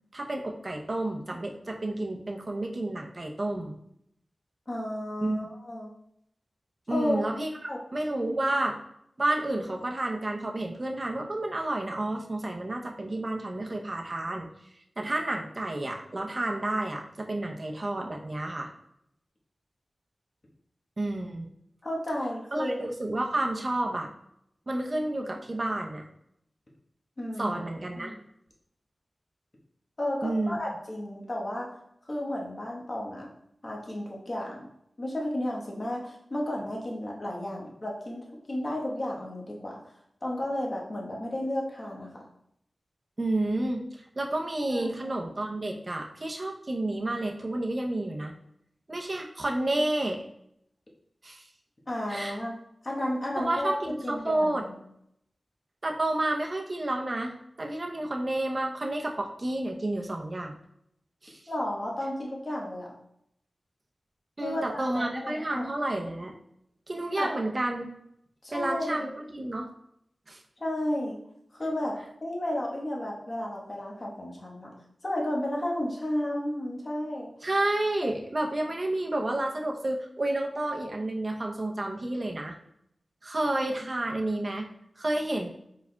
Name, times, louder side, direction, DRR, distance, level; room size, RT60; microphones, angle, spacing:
voice 1, 0.1-3.8 5.2-5.5 6.9-8.7 9.2-14.5 15.0-18.7 21.0-21.5 22.5-24.1 24.7-26.0 27.4-28.1 30.2-30.6 43.2-48.3 48.9-50.2 51.2-51.4 52.1-52.4 53.4-54.6 55.8-57.3 57.6-60.5 61.2-61.4 64.4-66.3 66.9-67.9 68.5-69.7 70.3-70.4 77.4-82.5 83.2-84.6 85.0-85.5, right 1 dB, 45° right, 1 dB, 0.7 m, -30 dB
voice 2, 4.7-5.9 6.9-7.2 7.7-7.8 21.8-22.8 27.2-27.6 28.0-28.2 30.0-31.8 32.1-33.3 33.6-34.7 35.0-39.8 40.2-42.2 44.7-45.1 51.9-52.5 52.8-53.8 54.0-54.8 61.5-62.9 64.4-65.7 67.2-67.3 68.4-69.1 70.6-71.2 71.5-74.7 75.0-77.3 83.5-83.6, left 1 dB, 40° left, -3 dB, 1.2 m, -33 dB
4.8 x 4.1 x 2.3 m, 0.73 s
wide cardioid pair, 60°, 0 cm